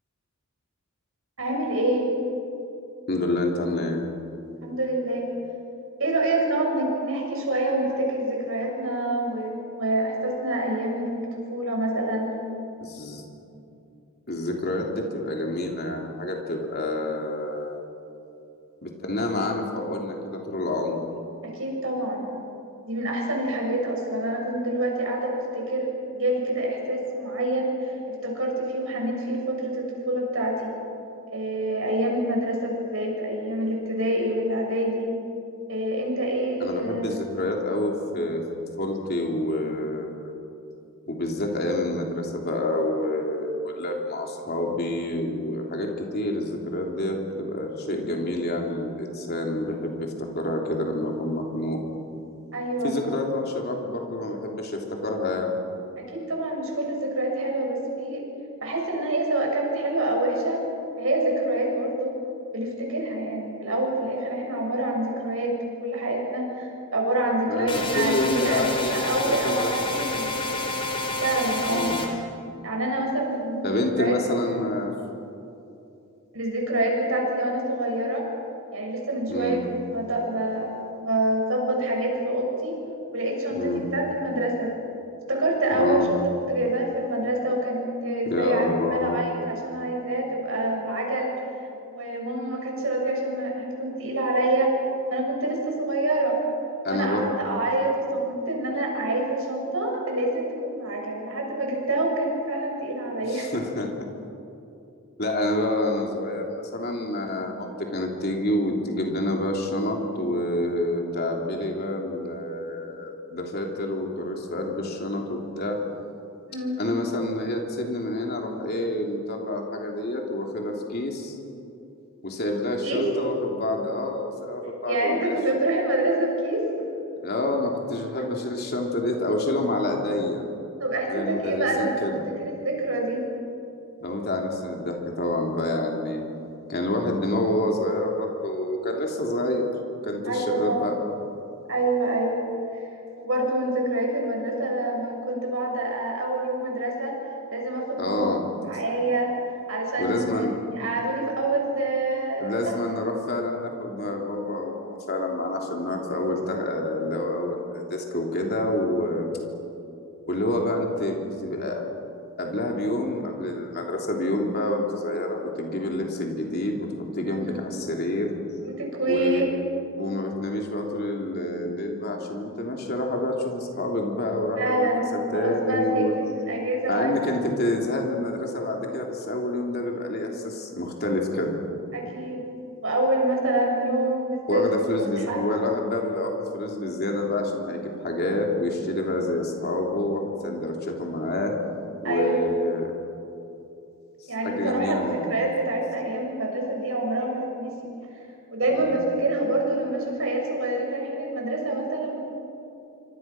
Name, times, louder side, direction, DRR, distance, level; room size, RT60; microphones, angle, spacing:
voice 1, 1.4-2.1 4.6-5.2 6.0-12.4 21.4-22.3 22.8-30.7 31.3-35.1 35.7-37.2 52.5-52.9 56.0-58.2 58.6-60.6 61.0-62.1 62.5-70.3 71.2-71.9 72.6-74.1 74.5-74.6 76.3-78.3 78.7-82.8 83.1-84.7 85.3-86.2 86.5-91.3 91.8-94.7 95.1-96.4 96.9-103.5 116.5-116.8 122.8-123.0 124.9-126.7 130.8-132.0 132.4-133.2 140.2-140.8 141.7-142.4 142.7-142.8 143.2-147.2 147.5-148.3 148.6-149.3 149.7-150.5 150.7-152.6 167.3-167.6 168.6-169.5 174.6-177.1 181.9-182.4 182.8-184.6 185.0-185.4 192.0-192.5 194.3-197.7 198.5-202.2, right 1 dB, 75° right, 0 dB, 6.9 m, -26 dB
voice 2, 3.1-4.0 12.8-13.2 14.3-17.9 18.8-21.0 36.6-38.4 38.8-40.3 41.1-51.8 52.8-55.6 67.5-69.9 71.7-72.0 73.6-74.9 79.3-79.6 83.5-83.8 85.7-86.1 88.2-89.2 96.8-97.4 103.3-103.9 105.2-115.8 116.8-121.4 122.2-125.3 127.2-130.4 131.1-132.2 134.0-136.2 136.7-139.7 140.0-140.9 148.0-148.4 150.0-150.5 152.4-159.3 160.3-161.8 162.4-168.4 169.1-169.4 170.0-174.9 175.3-176.1 176.8-181.6 184.5-191.5 192.0-192.9 194.4-195.3 198.7-199.0, left 1 dB, 50° left, 1 dB, 3.2 m, -28 dB
sound 1, 67.7-72.1, left 2 dB, 25° left, 3.3 m, -29 dB
27.0 x 25.5 x 6.1 m, 2.7 s
head